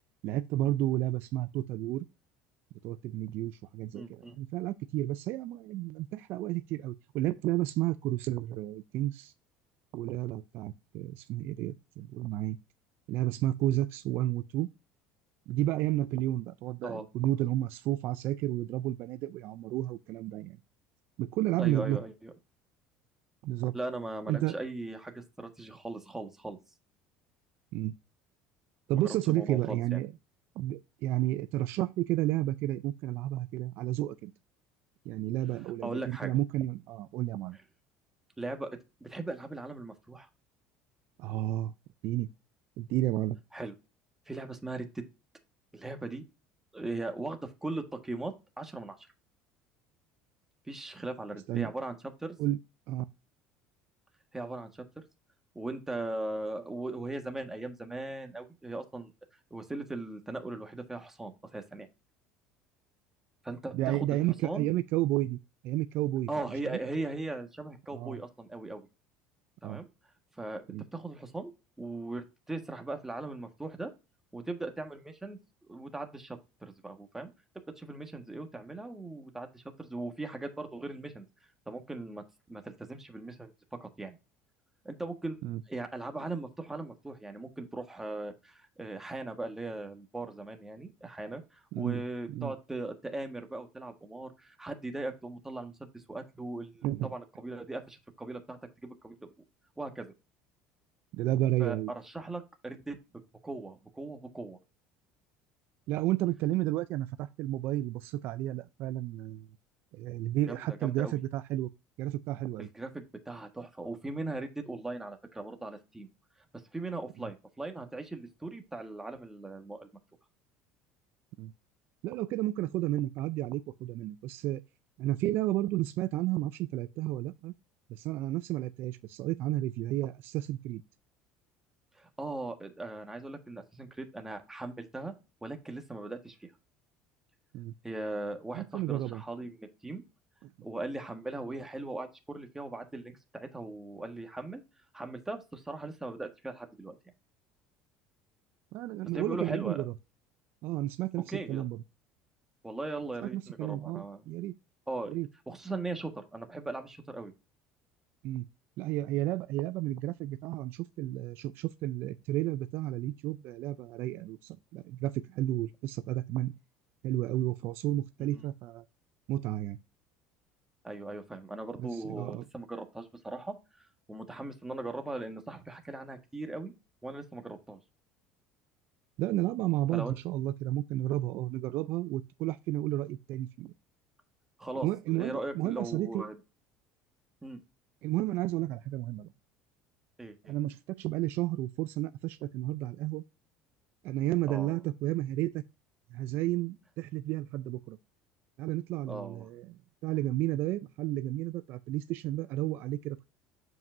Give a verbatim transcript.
لعبت برضو لعبه اسمها توتال وور، بتقعد تبني جيوش وحاجات زي كده م-م. يعني. في العاب كتير بس هي ما- يعني بتحرق وقت كتير قوي. ولعبت لعبه اسمها كروسير كينجز، ولعبه بتاعت اسمها ايه ديت بقول معاك، لعبه اسمها كوزاكس واحد و اتنين. دي بقى ايام نابليون بقى، تقعد بقى اه الجنود اللي هم صفوف عساكر ويضربوا البنادق ويعمروها والكلام ده يعني، من كل الالعاب اللي ايوه ايوه قبلها. ايوه. لا بالظبط. انا ما ما لعبتش انت اي حاجه استراتيجي خالص خالص خالص. مم. طب ما بص يا جربتش صديقي الموضوع بقى خالص يعني. يعني، ب- يعني ترشح لي كده لعبه كده ممكن العبها كده على ذوقك انت، يعني لعبه او اقول لك لعبتين كده حاجه، ممكن. اه قول لي يا معلم. لعبه بتحب العاب العالم المفتوح؟ اه اديني، اديني يا معلم. حلو. في لعبه اسمها ريد. اللعبه دي هي واخده في كل التقييمات عشرة من عشرة. مفيش خلاف على ريد. هي استنى عباره عن شابترز. قول. اه هي عباره عن شابترز وانت و- وهي زمان، ايام زمان قوي، هي اصلا وسيله التنقل الوحيده فيها حصان اساسا يعني. فانت ده بتاخد ده ايام الك... الحصان. ايام الكاوبوي دي، ايام الكاوبوي اه مش هي كده؟ هي هي شبه الكاوبوي اه اصلا قوي قوي. اه. تمام. فانت مم. بتاخد الحصان وتسرح بقى في العالم المفتوح ده، وتبدا تعمل ميشنز وتعدي الشابترز بقى، هو فاهم، تبدا تشوف الميشنز ايه وتعملها وتعدي الشابترز. وفي حاجات برضو غير الميشنز، انت ممكن ما تس- ما تلتزمش بالميشنز فقط يعني. انت ممكن مم. يعني العاب عالم مفتوح، عالم مفتوح يعني ممكن تروح آه، آه، حانه بقى اللي هي البار زمان يعني حانه، مم. مم. وتقعد ت- تآمر بقى وتلعب قمار. حد يضايقك تقوم مطلع المسدس وقتله. ال- طبعا القبيله دي قفشت في القبيله بتاعتك تجيب القبيله، وهكذا. دي لعبه رايقه قوي. فارشح لك ردت بقوه بقوه بقوه. لا وانت بتكلمني دلوقتي انا فتحت الموبايل وبصيت عليها، لا فعلا. آه، الجي- جامده حتى جامده الجرافيك قوي. بتاعها حلو، الجرافيك بتاعها حلو قوي. الجرافيك بتاعها تحفه. وفي منها ردت اونلاين على فكره برضه على ستيم. بس في منها مم. اوفلاين. اوفلاين هتعيش الستوري بتاع العالم الم- المفتوح. مم. لا لو كده ممكن اخدها منك، اعدي عليك واخدها منك. بس آه، انا في لعبه برضو انا سمعت عنها، ما اعرفش انت لعبتها ولا لا، بس انا أنا نفسي ما لعبتهاش بس قريت عنها ريفيو، هي اساسن كريد. اه آه، انا عايز اقول لك ان اساسن كريد انا حملتها ولكن لسه ما بداتش فيها. هي واحد ممكن صاحبي نجربها. رشحها لي من التيم وقال لي حملها وهي حلوه، وقعد يشكر لي فيها وبعت لي اللينكس بتاعتها وقال لي حمل. حملتها بس بصراحه لسه ما بداتش فيها لحد دلوقتي يعني. انا بس أنا هي بقول لك بيقولوا ممكن حلوه. نجربها. اه انا سمعت نفس اوكي الكلام يلا. برضو. والله يلا يا سمعت ريت نفس الكلام، نجربها اه انا. يا ريت. يا اه ريت. وخصوصا ان هي شوتر، انا بحب العاب الشوتر قوي. مم. لا هي هي لعبه، هي لعبه من الجرافيك بتاعها، انا شفت ال... شوف شفت التريلر بتاعها على اليوتيوب، لعبه رايقه قوي بصراحه. لا الجرافيك حلو والقصه بتاعتها كمان حلوه قوي وفي عصور م-م. مختلفه، فمتعه يعني. ايوه ايوه فاهم. انا بس برضو اه لسه ما جربتهاش بصراحه، ومتحمس ان انا اجربها لان صاحبي حكى لي عنها كتير قوي وانا لسه ما جربتهاش. لا نلعبها مع بعض ان فلو شاء الله كده، ممكن نجربها، اه نجربها وكل واحد فينا يقول الراي التاني فيه. المهم خلاص ايه المهم رايك المهم يا لو. صديقي، مم. المهم انا عايز اقول لك على حاجه مهمه بقى. ايه انا ايه. ما شفتكش بقالي شهر، وفرصه ان انا قفشتك النهارده على القهوه. انا ياما اه دلعتك وياما هريتك هزايم تحلف بيها لحد بكره. تعالى نطلع على اه ال- بتاع اللي جنبينا ده، محل اللي جنبينا ده بتاع البلاي ستيشن ده، اروق عليك كده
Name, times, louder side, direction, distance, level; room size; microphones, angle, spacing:
voice 1, 0.2-2.1 2.8-9.3 9.9-12.6 13.1-14.7 15.5-20.6 21.2-22.0 23.4-23.7 24.3-24.5 27.7-27.9 28.9-30.1 30.6-34.3 35.1-37.6 41.2-41.7 42.0-42.3 42.8-43.4 51.5-51.7 52.4-52.6 52.9-53.1 63.7-65.4 65.6-66.3 66.7-66.8 67.9-68.2 69.6-69.8 70.7-70.9 85.4-85.6 91.7-92.0 92.3-92.5 96.8-97.1 101.1-101.9 105.9-109.5 109.9-111.7 112.0-112.7 117.2-117.3 121.4-121.5 122.0-124.6 125.0-127.5 127.9-130.8 137.5-137.7 138.5-139.2 140.4-140.5 148.7-149.9 150.6-151.8 153.2-154.5 155.1-155.3 158.2-158.5 158.8-166.5 167.0-168.8 169.3-169.8 171.8-172.4 179.2-183.7 184.8-186.3 188.0-189.3 190.4-193.2 194.0-195.6 196.1-198.0 198.6-203.2, right 15 dB, 60° right, 0.4 m, -32 dB
voice 2, 3.9-4.4 16.8-17.0 21.6-22.3 23.7-26.6 29.3-30.0 35.8-36.3 38.4-40.3 43.5-43.7 44.3-45.0 45.7-46.2 46.7-49.1 50.7-52.4 54.3-55.0 55.5-59.1 59.5-61.9 63.4-64.7 66.3-68.9 69.6-69.9 70.4-70.6 70.9-71.5 71.8-73.9 74.3-75.4 75.7-77.3 77.8-81.2 81.7-82.2 82.5-84.2 84.8-85.4 85.7-99.1 99.8-100.1 101.6-103.0 103.4-104.6 110.5-111.2 112.6-116.1 116.7-119.9 131.9-135.1 135.4-136.5 137.8-140.0 140.6-144.6 144.9-147.0 149.1-149.8 151.3-151.6 152.6-154.2 154.9-155.2 155.5-157.3 168.4-168.5 170.8-176.7 177.0-177.8 179.9-180.1 184.6-186.4 187.4-187.6 190.2-190.5 194.5-194.8 199.1-199.5, right 2 dB, 10° right, 1.4 m, -39 dB
7.4 x 5.4 x 2.6 m
supercardioid pair, 110°, 4 cm